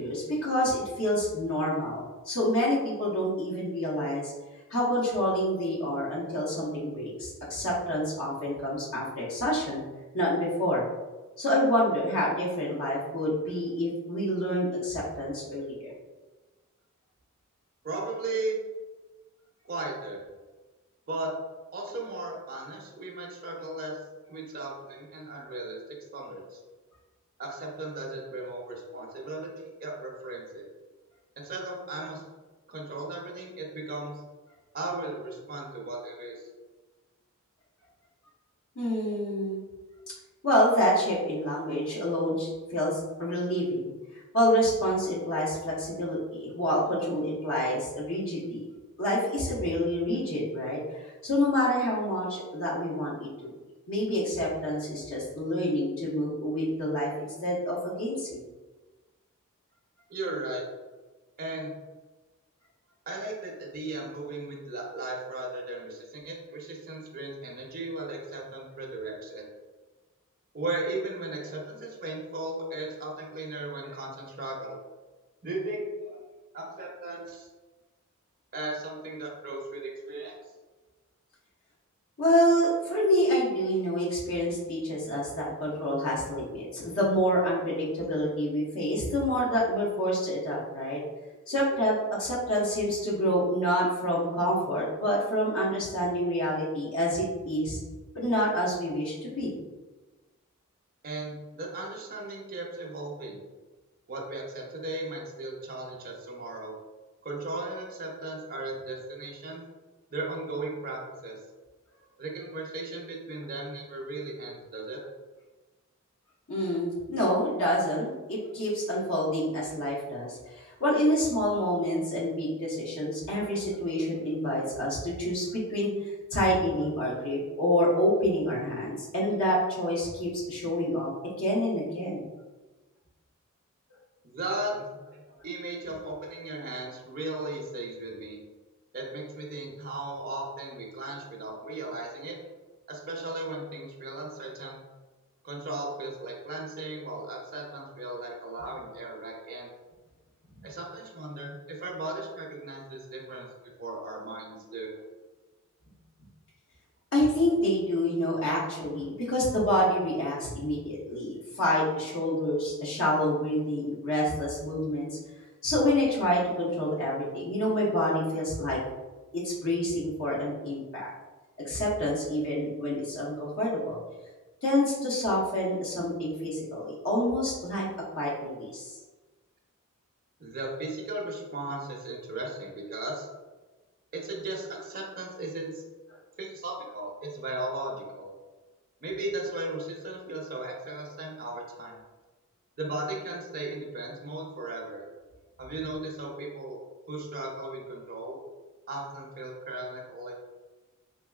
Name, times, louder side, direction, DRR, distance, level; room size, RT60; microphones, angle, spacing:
voice 1, 0.0-4.3 4.7-9.8 10.1-10.9 11.4-15.9 38.8-39.6 40.4-43.8 44.3-48.7 49.0-53.5 53.9-58.4 82.2-91.0 91.5-91.9 92.2-97.8 98.1-99.6 116.5-131.1 131.4-132.2 157.1-165.1 165.6-168.8 169.3-171.1 171.6-174.0 174.6-177.9 178.2-178.9, equal, 65° left, -6 dB, 0.9 m, -28 dB
voice 2, 17.8-18.6 19.6-20.2 21.1-21.3 21.7-24.0 24.3-25.8 26.1-26.6 27.4-30.6 31.4-32.2 32.7-34.1 34.7-36.4 60.1-60.6 61.4-61.7 63.1-69.4 70.5-74.8 75.4-76.2 76.5-77.5 78.5-80.4 101.0-103.4 104.1-106.7 107.2-109.6 110.1-111.3 112.2-115.0 134.2-138.4 138.9-142.4 142.9-144.8 145.4-149.7 150.6-154.9 180.4-183.3 184.1-185.8 186.4-188.3 189.0-192.0 192.8-195.0 195.6-196.8 197.1-198.4 198.9-200.3, right 2 dB, 45° right, -2 dB, 0.6 m, -36 dB
3.8 x 2.9 x 2.3 m, 1.2 s
head